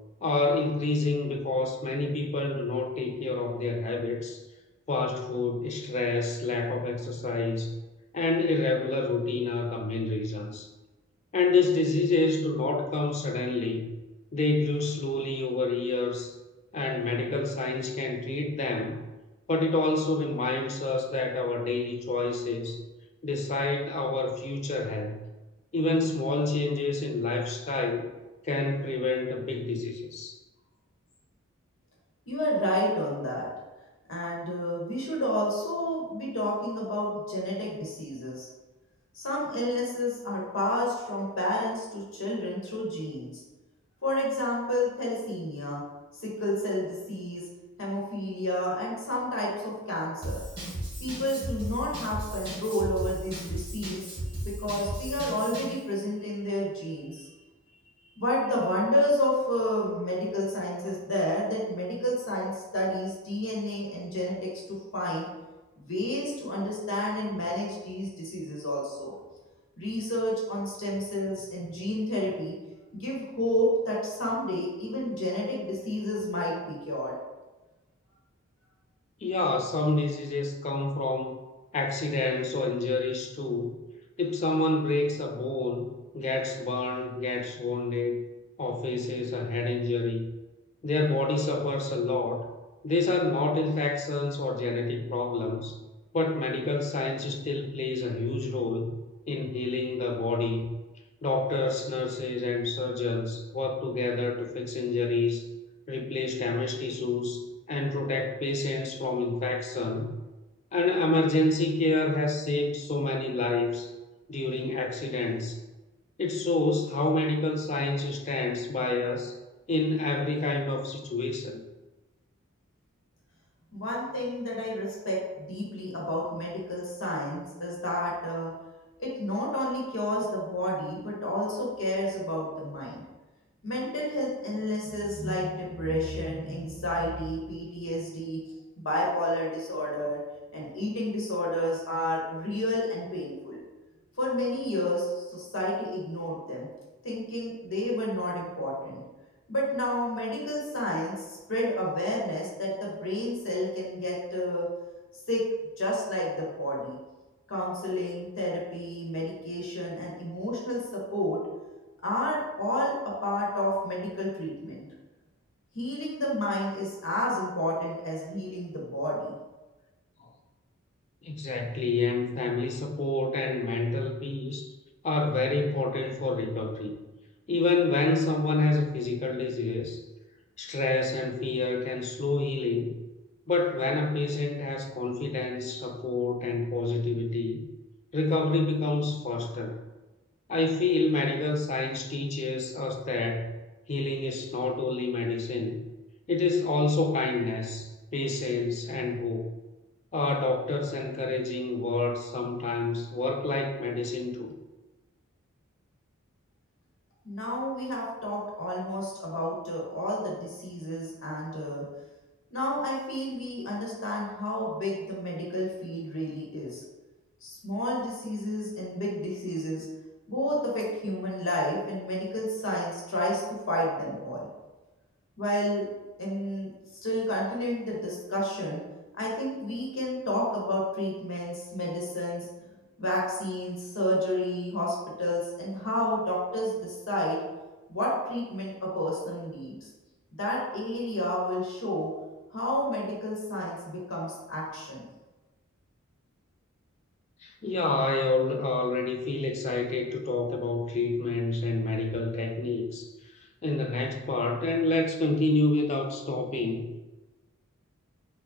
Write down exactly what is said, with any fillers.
are increasing because many people do not take care of their habits. Fast food, stress, lack of exercise, and irregular routine are the main reasons. And these diseases do not come suddenly, they build slowly over years, and medical science can treat them. But it also reminds us that our daily choices decide our future health. Even small changes in lifestyle can prevent big diseases. You are right on that. And uh, we should also be talking about genetic diseases. Some illnesses are passed from parents to children through genes. For example, thalassemia, sickle cell disease, hemophilia, and some types of cancer. People do not have control over this disease because they are already present in their genes. But the wonders of uh, medical science is there that medical science studies D N A and genetics to find ways to understand and manage these diseases also. Research on stem cells and gene therapy give hope that someday even genetic diseases might be cured. Yeah, some diseases come from accidents or injuries too. If someone breaks a bone, gets burned, gets wounded, or faces a head injury, their body suffers a lot. These are not infections or genetic problems, but medical science still plays a huge role in healing the body. Doctors, nurses, and surgeons work together to fix injuries, replace damaged tissues, and protect patients from infection. And emergency care has saved so many lives during accidents. It shows how medical science stands by us in every kind of situation. One thing that I respect deeply about medical science is that uh, it not only cures the body but also cares about the mind. Mental health illnesses like depression, anxiety, P T S D, bipolar disorder, and eating disorders are real and painful. For many years, society ignored them, thinking they were not important. But now, medical science spread awareness that the brain cell can get uh, sick just like the body. Counseling, therapy, medication, and emotional support are all a part of medical treatment. Healing the mind is as important as healing the body. Exactly, and family support and mental peace are very important for recovery. Even when someone has a physical disease, stress and fear can slow healing. But when a patient has confidence, support, and positivity, recovery becomes faster. I feel medical science teaches us that healing is not only medicine, it is also kindness, patience, and hope. A doctor's encouraging words sometimes work like medicine too. Now we have talked almost about uh, all the diseases, and uh, now I feel we understand how big the medical field really is. Small diseases and big diseases both affect human life, and medical science tries to fight them all. While in still continuing the discussion, I think we can talk about treatments, medicines, vaccines, surgery, hospitals, and how doctors decide what treatment a person needs. That area will show how medical science becomes action. Yeah, I al- already feel excited to talk about treatments and medical techniques in the next part. And let's continue without stopping.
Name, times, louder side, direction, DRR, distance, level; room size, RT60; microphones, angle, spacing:
voice 1, 0.2-4.4 4.9-7.7 8.1-10.7 11.3-13.9 14.3-16.3 16.7-19.0 19.5-22.8 23.2-25.2 25.7-28.1 28.4-30.3 79.2-81.4 81.7-83.7 84.2-85.9 86.1-88.2 88.6-90.3 90.8-92.4 92.8-95.8 96.1-98.9 99.3-100.7 101.2-105.4 105.9-107.4 107.7-110.1 110.7-113.9 114.3-115.6 116.2-119.4 119.7-121.6 170.2-170.3 171.2-174.7 175.0-177.0 177.5-180.0 180.6-183.0 183.5-187.7 188.1-189.8 190.5-193.5 193.9-195.8 196.3-199.5 200.1-204.5 247.4-253.1 253.6-256.9, left 3 dB, 30° left, 3 dB, 0.3 m, -28 dB
voice 2, 32.3-33.5 34.1-38.5 39.1-43.4 44.0-45.8 46.2-47.4 47.8-50.4 51.0-54.1 54.4-57.3 58.2-65.2 65.8-69.1 69.8-72.5 72.9-77.1 123.7-128.5 129.0-133.0 133.6-138.4 138.8-140.2 140.5-143.6 144.2-146.7 147.0-149.0 149.5-154.7 155.3-155.4 155.8-157.0 157.5-161.4 162.0-164.8 165.7-169.3 207.2-211.8 212.5-216.8 217.4-219.9 220.3-224.5 225.4-225.9 226.2-226.7 227.0-228.8 229.1-232.5 233.0-237.4 237.9-239.9 240.4-242.1 242.5-245.0, left 1 dB, 70° left, -3 dB, 1.0 m, -30 dB
Drum kit / Drum, 50.2-55.8, right 1 dB, 25° right, 0.9 m, -36 dB
4.5 x 2.1 x 2.7 m, 1.1 s
head